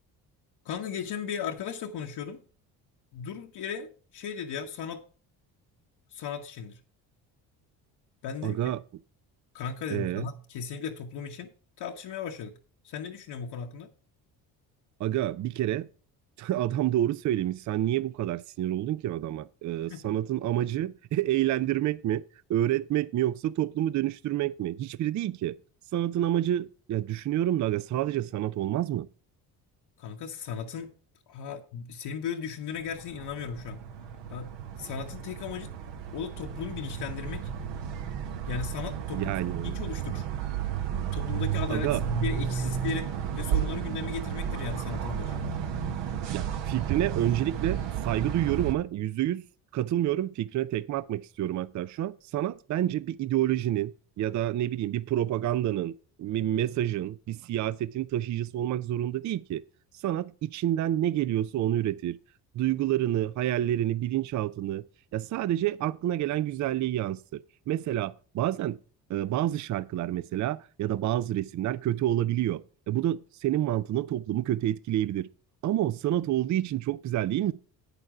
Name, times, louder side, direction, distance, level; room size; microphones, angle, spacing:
voice 1, 0.6-2.4 3.1-5.0 6.1-6.8 8.2-8.7 9.5-11.5 11.8-12.5 12.8-13.9 19.9-20.1 30.0-30.9 31.3-33.8 34.3-34.5 34.8-35.7 36.1-37.5 38.5-39.3 39.6-40.2 41.1-41.9 42.2-45.4, left 7 dB, 60° left, 1.1 m, -36 dB
voice 2, 8.4-8.8 9.9-10.3 15.0-15.9 16.4-22.2 22.5-25.6 25.9-29.1 39.1-39.8 41.7-42.0 46.3-49.4 49.7-53.9 54.2-55.9 56.2-59.6 60.0-62.2 62.5-64.8 65.1-68.8 69.1-75.3 75.6-77.5, right 13 dB, 40° right, 0.5 m, -28 dB
sound 1, 32.8-48.7, right 8 dB, 65° right, 1.3 m, -33 dB
8.5 x 6.8 x 4.9 m
supercardioid pair, 65°, 45 cm